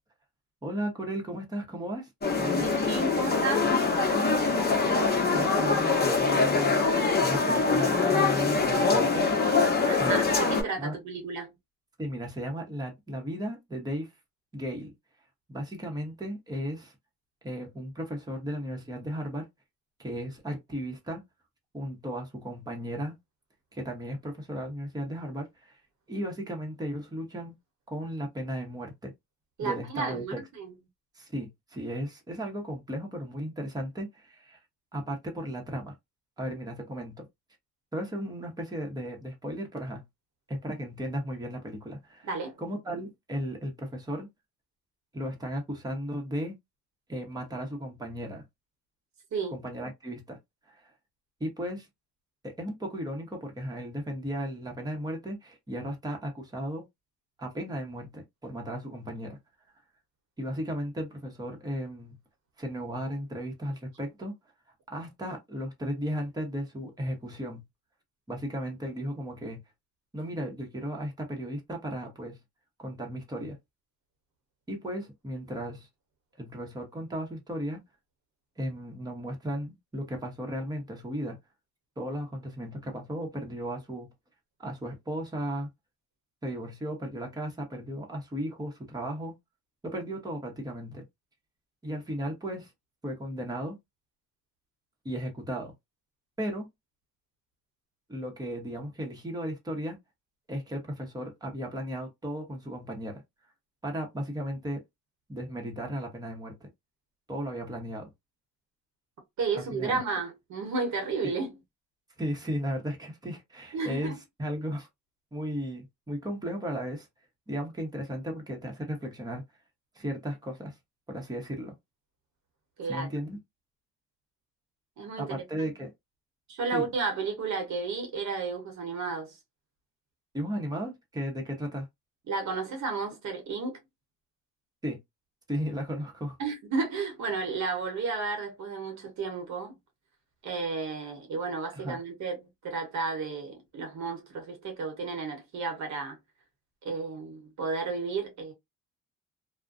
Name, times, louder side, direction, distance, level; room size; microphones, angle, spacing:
voice 1, 0.6-2.1 2.4-2.8 5.0-6.8 7.2-9.3 10.0-10.3 10.8-11.0 12.0-14.1 14.5-14.9 15.5-16.9 17.4-19.5 20.0-21.2 21.7-23.1 23.7-25.8 26.1-27.5 27.9-29.1 29.6-30.4 31.2-34.6 34.9-35.9 36.4-37.3 37.9-40.0 40.5-42.3 42.6-44.3 45.1-46.5 47.1-48.4 49.5-50.4 50.7-50.9 51.4-51.9 52.4-56.8 57.4-59.4 60.4-62.2 62.6-64.3 64.9-67.6 68.3-69.6 70.1-72.4 72.8-73.6 74.7-75.9 76.4-77.8 78.6-81.4 82.0-84.1 84.6-85.7 86.4-89.3 89.8-91.0 91.8-92.7 93.0-93.8 95.0-95.7 96.4-96.7 98.1-100.0 100.5-103.2 103.8-104.8 105.3-106.7 107.3-108.1 109.5-110.0 111.2-111.3 112.2-114.9 115.3-117.1 117.5-119.4 119.9-120.8 121.1-121.7 122.9-123.4 125.2-125.9 126.7-126.8 130.3-131.9 134.8-135.0 135.5-136.4 141.7-142.0, equal, 15° right, 0.9 m, -35 dB
sound 1, 2.2-10.6, left 4 dB, 30° left, 0.9 m, -24 dB
voice 2, 2.6-3.7 9.9-11.5 29.6-30.7 42.2-42.6 49.3-49.6 109.4-111.5 113.7-114.2 122.8-123.1 125.0-125.3 126.5-129.4 132.3-133.8 136.4-139.7 140.4-146.2 146.8-148.5, right 4 dB, 70° right, 1.0 m, -32 dB
2.4 x 2.1 x 2.4 m
cardioid pair, 90°, 30 cm